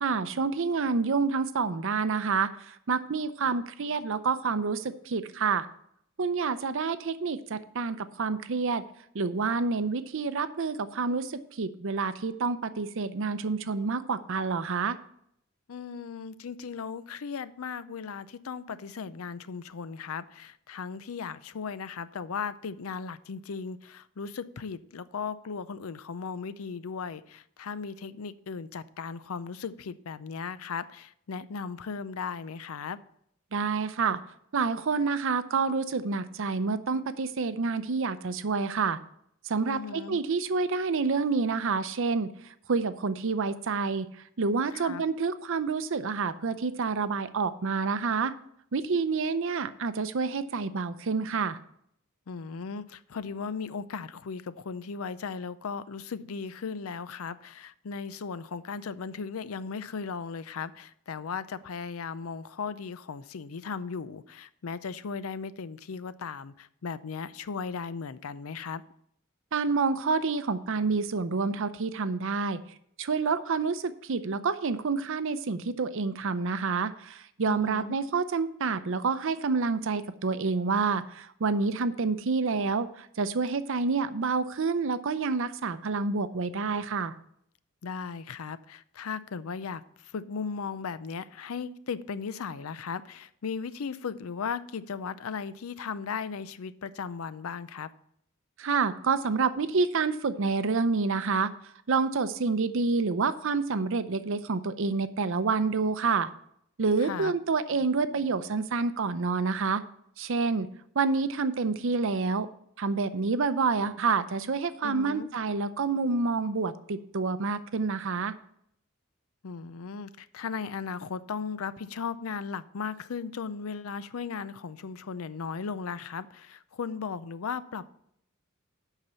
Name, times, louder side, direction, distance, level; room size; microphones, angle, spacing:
voice 1, 0.0-5.7 6.2-8.8 9.1-15.0 33.5-34.2 34.5-39.0 39.4-42.3 42.7-44.1 44.4-48.4 48.7-51.6 69.5-72.6 73.0-87.1 98.6-101.5 101.9-106.3 106.8-109.8 110.2-110.7 111.0-112.5 112.8-118.3, right 4 dB, 65° right, 0.6 m, -28 dB
voice 2, 15.7-33.0 39.7-40.2 44.7-45.0 52.3-68.8 77.5-78.0 87.8-97.9 107.0-107.3 114.8-115.3 119.4-127.9, left 5 dB, 80° left, 0.5 m, -37 dB
8.1 x 5.8 x 7.0 m
head